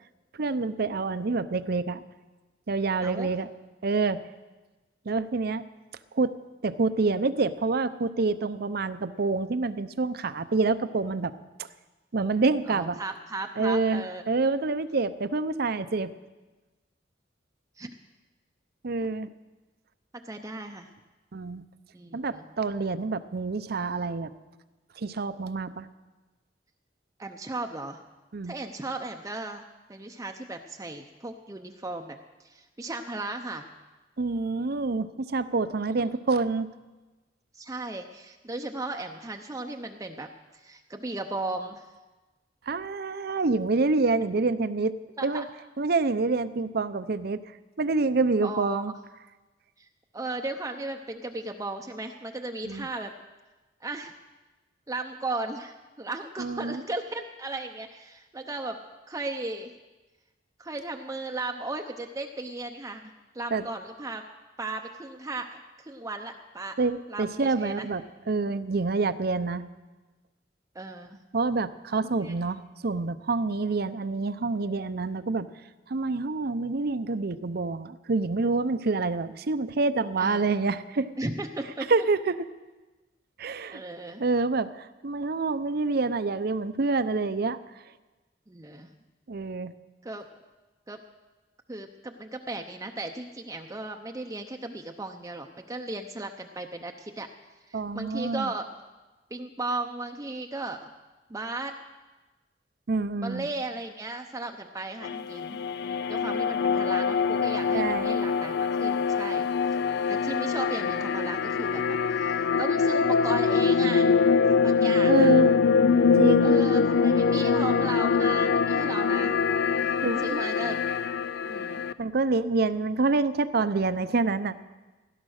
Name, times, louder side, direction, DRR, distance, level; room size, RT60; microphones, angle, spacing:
voice 1, 0.4-2.0 2.7-3.5 3.8-4.2 5.1-5.6 6.1-6.3 6.6-11.3 12.1-13.0 13.6-16.1 18.8-19.3 21.3-21.6 22.1-24.3 25.0-25.9 28.3-28.5 34.2-36.7 42.7-44.9 45.2-45.4 45.8-47.4 47.8-48.9 52.6-52.9 56.4-56.8 63.5-63.6 66.8-69.7 71.3-75.5 75.9-81.1 81.9-82.4 83.4-83.8 84.2-87.6 89.3-89.7 97.7-98.5 102.9-103.5 107.7-108.1 115.1-115.5 116.1-116.6 120.0-120.5 122.0-124.6, right 3 dB, 60° right, 13 dB, 0.6 m, -27 dB
voice 2, 12.7-14.2 17.8-17.9 20.2-20.9 21.9-22.4 27.2-28.0 28.5-29.6 29.9-33.7 36.0-36.1 37.5-41.9 45.2-45.4 48.4-49.0 49.8-49.9 50.1-53.1 53.8-54.1 54.9-58.8 59.1-59.7 60.6-63.0 63.3-64.2 64.6-66.8 67.1-67.9 70.7-71.2 72.2-72.3 80.2-80.5 81.2-81.9 83.7-84.2 88.5-88.9 90.0-90.2 90.9-91.0 91.7-97.3 97.7-98.7 99.3-100.9 101.3-101.8 103.2-109.4 110.1-114.1 114.6-115.3 116.4-119.4 120.2-120.8 121.4-121.8, right 2 dB, 20° right, 4 dB, 0.6 m, -36 dB
sound 1, 105.0-121.9, left 5 dB, 65° left, 0.4 m, -23 dB
16.5 x 11.0 x 6.4 m, 1.2 s
head